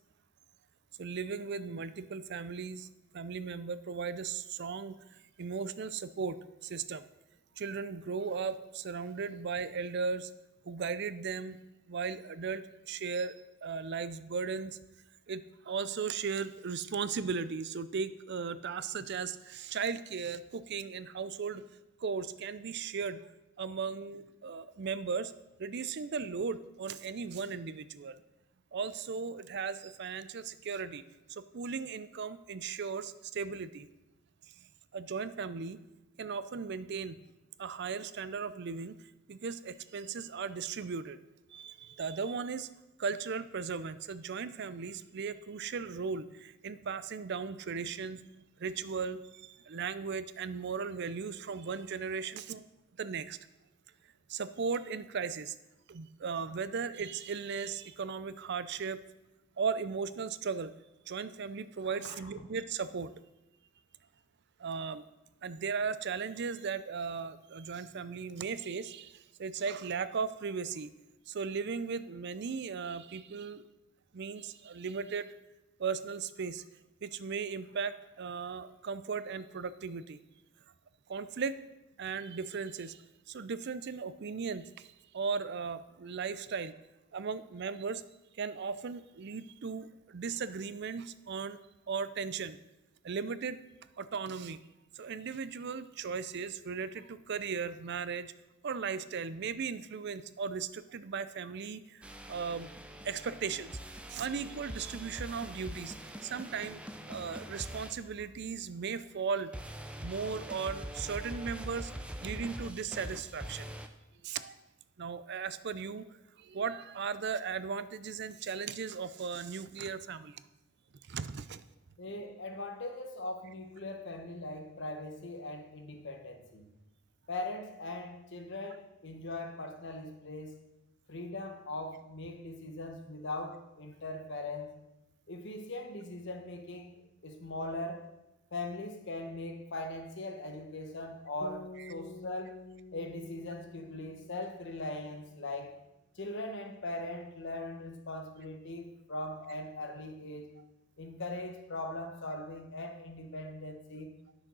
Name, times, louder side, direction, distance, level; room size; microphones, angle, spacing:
voice 1, 1.0-2.9 3.1-5.0 5.4-7.0 7.6-10.3 10.7-11.6 11.9-14.8 15.3-21.7 22.0-23.2 23.6-25.3 25.6-28.2 28.7-31.0 31.3-33.9 34.9-35.8 36.2-37.2 37.6-39.0 39.3-41.2 41.5-42.7 43.0-48.3 48.6-52.7 53.0-53.4 54.3-55.6 55.9-59.0 59.6-60.7 61.1-63.1 64.6-65.0 65.4-70.9 71.3-73.6 74.1-75.4 75.8-76.6 77.0-80.2 81.1-81.6 82.0-83.0 83.3-84.9 85.1-86.7 87.1-88.0 88.4-91.6 91.9-92.6 93.0-93.6 94.0-94.6 95.0-98.3 98.6-102.0 102.3-102.7 103.0-103.8 104.1-106.8 107.1-109.6 110.0-111.9 112.2-113.7 114.2-114.5 115.0-116.1 116.4-120.4 121.1-121.6, right 5 dB, 55° right, 0.5 m, -37 dB
voice 2, 61.8-62.2 122.0-126.7 127.3-130.6 131.1-134.7 135.3-138.1 138.5-142.6 142.9-145.8 146.1-150.5 151.0-154.1, left 2 dB, 60° left, 1.2 m, -40 dB
sound 1, 102.0-108.7 109.5-113.9, equal, 5° right, 0.6 m, -44 dB
sound 2, 141.4-145.6, left 3 dB, 30° left, 0.7 m, -50 dB
10.0 x 6.3 x 6.2 m
head